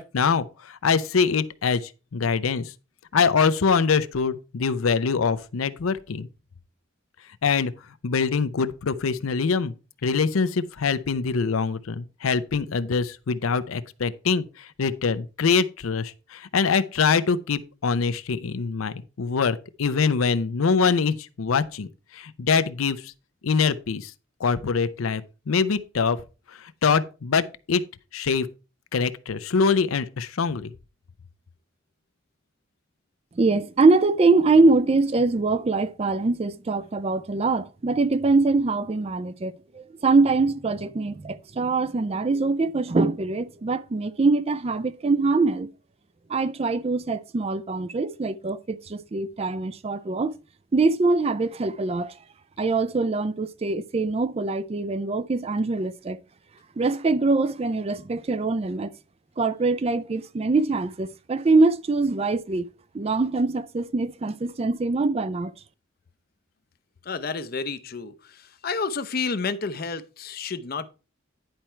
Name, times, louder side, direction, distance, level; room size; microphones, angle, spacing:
voice 1, 0.0-1.8 2.1-2.6 3.1-6.3 7.4-7.7 8.0-9.7 10.0-21.9 22.1-23.1 23.4-24.1 24.4-26.2 26.8-27.8 28.1-28.5 28.9-30.7, left 5 dB, 85° left, 0.6 m, -24 dB
voice 2, 33.4-45.7 46.3-50.3 50.7-52.1 52.6-56.2 56.8-58.9 59.4-62.7 62.9-65.5, right 3 dB, 30° right, 0.4 m, -23 dB
voice 3, 67.0-70.9, left 4 dB, 45° left, 0.6 m, -30 dB
10.5 x 4.4 x 4.4 m
head